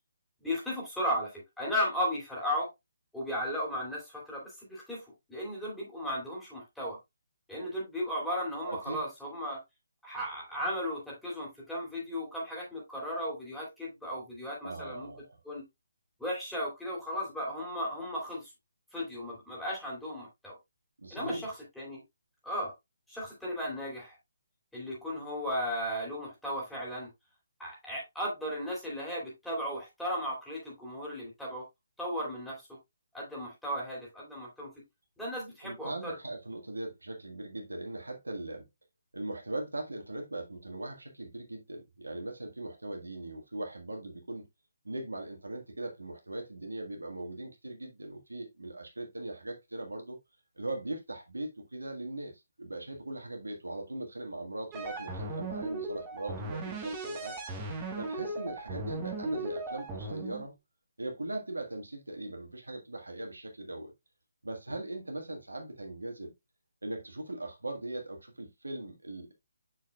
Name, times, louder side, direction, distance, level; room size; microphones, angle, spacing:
voice 1, 0.4-2.7 3.1-7.0 7.5-9.6 10.0-15.1 15.4-15.7 16.2-18.5 18.9-20.6 21.1-22.0 22.4-22.7 23.1-24.2 24.7-27.1 27.6-31.6 32.0-32.6 33.1-34.8 35.2-36.2, equal, 5° left, 2.9 m, -35 dB
voice 2, 8.6-9.0 14.6-15.4 21.0-21.5 35.6-38.7 39.1-44.5 44.8-50.2 50.6-57.4 58.0-60.6 61.0-63.9 64.4-66.3 66.8-69.3, right 2 dB, 80° right, 1.7 m, -39 dB
sound 1, 54.7-60.5, right 2 dB, 15° right, 1.4 m, -37 dB
6.4 x 6.3 x 2.4 m
figure-of-eight pair, 145°, 0 cm